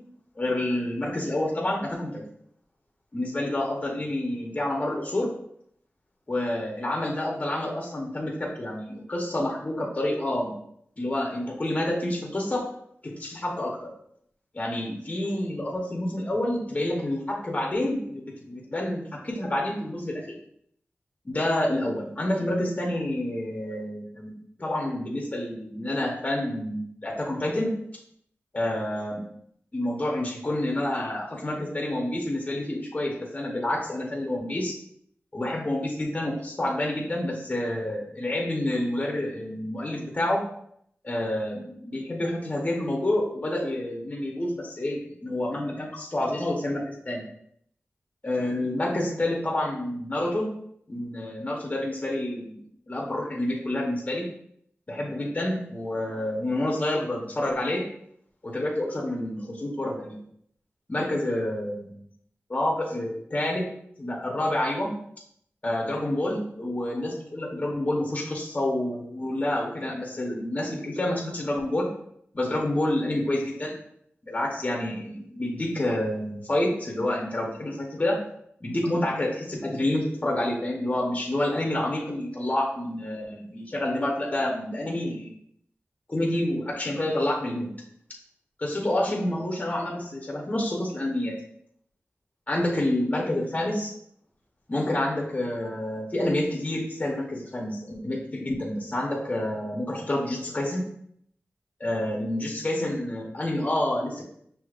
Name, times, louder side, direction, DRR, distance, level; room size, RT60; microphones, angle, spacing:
voice 1, 0.4-2.2 3.1-5.3 6.3-10.6 11.0-12.7 13.0-13.9 14.5-20.2 21.2-24.3 24.6-27.7 28.5-29.3 29.7-34.8 35.3-40.4 41.0-47.2 48.2-50.5 50.9-52.5 52.9-54.3 54.9-57.8 58.4-60.2 60.9-62.0 62.5-63.7 64.0-64.9 65.6-71.9 72.3-73.7 74.2-78.2 78.6-85.3 86.1-87.7 88.6-91.3 92.5-93.9 94.7-100.9 101.8-104.2, left 1 dB, 35° left, -3 dB, 0.9 m, -28 dB
6.4 x 2.7 x 2.4 m, 0.69 s
wide cardioid pair, 75°, 4 cm